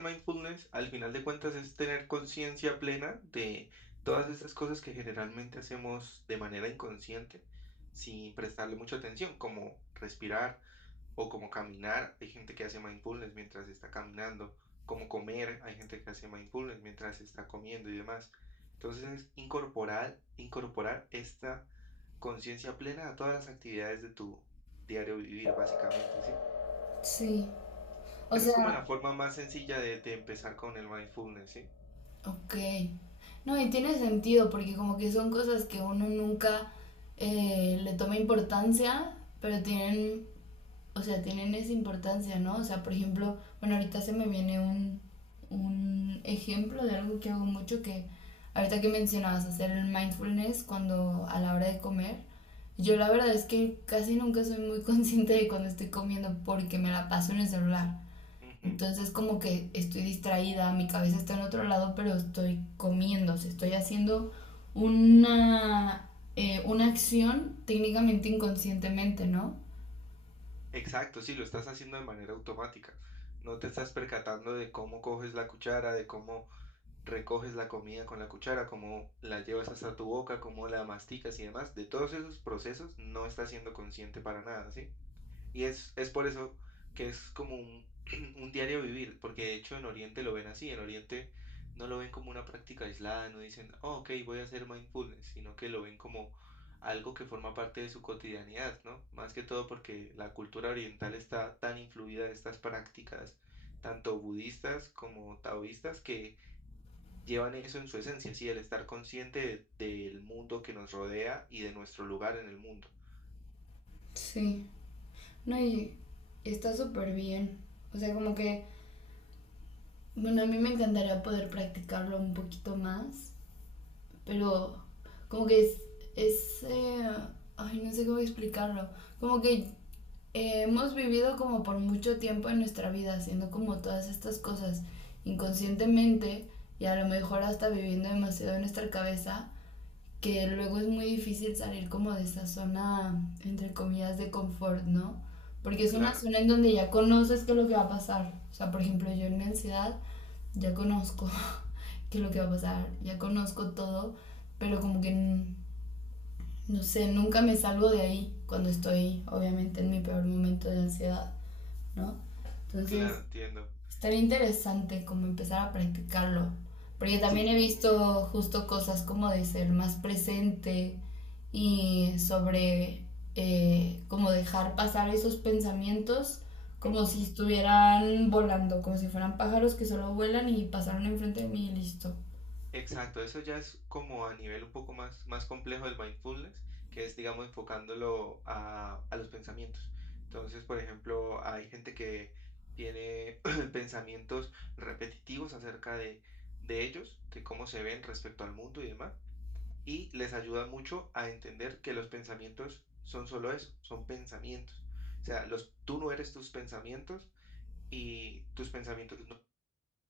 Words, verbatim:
mindfulness, al final de cuentas, es tener conciencia plena de todas estas cosas que generalmente hacemos de manera inconsciente, sin prestarle mucha atención, como respirar o como caminar. Hay gente que hace mindfulness mientras está caminando, como comer, hay gente que hace mindfulness mientras está comiendo y demás. Entonces, es incorporar, incorporar esta conciencia plena a todas las actividades de tu diario vivir, básicamente, ¿sí? Sí. O Esa es como sea, la forma más sencilla de, de empezar con el mindfulness, ¿sí? ok. No, y tiene sentido porque como que son cosas que uno nunca eh, le toma importancia, pero tienen, o sea, tienen esa importancia, ¿no? O sea, por ejemplo, bueno, ahorita se me viene un, un ejemplo de algo que hago mucho que, ahorita que mencionabas hacer el mindfulness cuando a la hora de comer, yo la verdad es que casi nunca soy muy consciente de cuando estoy comiendo porque me la paso en el celular. Ujú. Entonces como que estoy distraída, mi cabeza está en otro lado, pero estoy comiendo, o sea, estoy haciendo una, eh, una acción técnicamente inconscientemente, ¿no? Exacto, sí, lo estás haciendo de manera automática. No te estás percatando de cómo coges la cuchara, de cómo recoges la comida con la cuchara, cómo la llevas hasta tu boca, cómo la masticas y demás. De todos esos procesos no estás siendo consciente para nada, ¿sí? Y es, es por eso que es como un, un diario vivir, porque de hecho en Oriente lo ven así, en Oriente no lo ven como una práctica aislada, no dicen, oh, ok, voy a hacer mindfulness, sino que lo ven como algo que forma parte de su cotidianidad, ¿no? Más que todo porque la cultura oriental está tan influida de estas prácticas, tanto budistas como taoístas, que llevan eso en su esencia, sí, el estar consciente de- del mundo que nos rodea y de nuestro lugar en el mundo. Sí. No, y está súper bien. O sea, como que, bueno, a mí me encantaría poder practicarlo un poquito más, pero como que es, es eh, ay, no sé cómo explicarlo. Como que eh, hemos vivido como por mucho tiempo en nuestra vida haciendo como todas estas cosas inconscientemente y a lo mejor hasta viviendo demasiado en nuestra cabeza que luego es muy difícil salir como de esa zona, entre comillas, de confort, ¿no? Porque es una Claro, zona en donde ya conoces qué es lo que va a pasar. O sea, por ejemplo, yo en mi ansiedad ya conozco qué es lo que va a pasar, ya conozco todo, pero como que, n- no sé, nunca me salgo de ahí cuando estoy, obviamente, en mi peor momento de ansiedad, ¿no? claro, Entonces, entiendo. estaría interesante como empezar a practicarlo, porque también he Sí, visto justo cosas como de ser más presente y sobre eh, como dejar pasar esos pensamientos como si estuvieran volando, como si fueran pájaros que solo vuelan y pasaron enfrente de mí y listo. exacto, eso ya es como a nivel un poco más, más complejo del mindfulness, que es, digamos, enfocándolo a, a los pensamientos. Entonces, por ejemplo, hay gente que tiene pensamientos repetitivos acerca de, de ellos, de cómo se ven respecto al mundo y demás, y les ayuda mucho a entender que los pensamientos son solo eso, son pensamientos. O sea, los, tú no eres tus pensamientos y tus pensamientos no.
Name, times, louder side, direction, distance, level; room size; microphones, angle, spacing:
voice 1, 0.0-7.3 7.9-9.7 10.0-10.9 11.2-14.5 14.9-18.3 18.8-20.1 20.4-21.6 22.2-24.4 24.9-26.4 28.3-31.7 58.4-58.9 70.7-76.7 77.0-84.9 85.5-86.5 87.0-87.8 88.1-92.4 92.8-103.3 103.6-106.5 107.3-112.9 145.9-146.2 162.9-163.7 167.3-167.8 176.8-177.3 182.7-192.3 192.8-196.1 196.6-197.1 197.5-199.1 199.9-202.8 203.1-205.6 205.9-207.2 207.9-209.3, equal, 10° right, 0.9 m, -41 dB
sound 1, 25.4-32.5, left 6 dB, 90° left, 0.4 m, -39 dB
voice 2, 27.0-27.6 28.1-28.8 32.2-36.9 37.2-40.3 41.0-45.0 45.5-52.4 52.8-58.2 58.6-69.7 114.1-114.7 115.1-116.0 116.4-117.6 117.9-118.8 120.2-123.2 124.1-129.7 130.3-139.5 140.2-155.6 156.4-161.4 161.9-163.2 164.0-166.7 167.0-171.1 171.5-173.0 173.4-176.4 176.8-182.3, left 2 dB, 25° left, 0.5 m, -31 dB
3.4 x 2.8 x 3.8 m
head